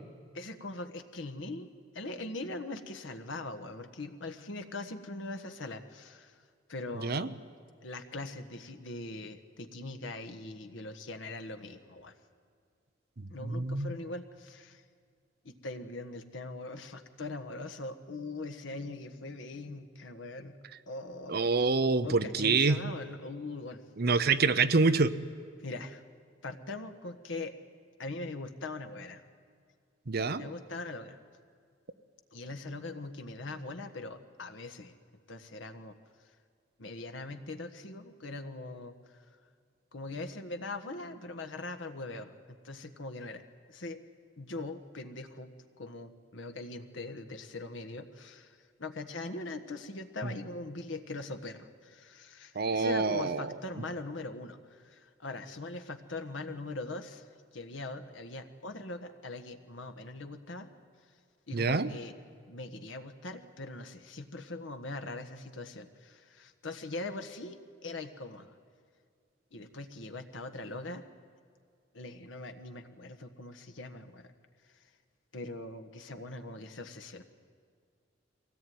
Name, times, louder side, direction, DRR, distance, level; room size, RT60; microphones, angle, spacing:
voice 1, 0.3-6.4 6.7-7.3 7.8-12.1 13.3-14.8 15.4-20.6 20.9-21.7 22.0-23.8 25.6-26.0 26.4-27.5 28.0-29.2 30.3-31.2 32.3-34.9 35.3-36.0 36.8-39.2 39.9-43.4 43.7-44.0 44.4-60.7 61.5-62.1 62.5-68.6 69.5-71.0 71.9-74.3 74.7-74.8 75.3-77.2, left 2 dB, 90° left, 7 dB, 1.4 m, -41 dB
voice 2, 13.4-14.0 21.3-22.8 24.0-25.1 30.1-30.4 52.5-53.5 61.5-61.9, right 4 dB, 55° right, 12 dB, 0.9 m, -26 dB
23.5 x 17.5 x 9.4 m, 2.1 s
head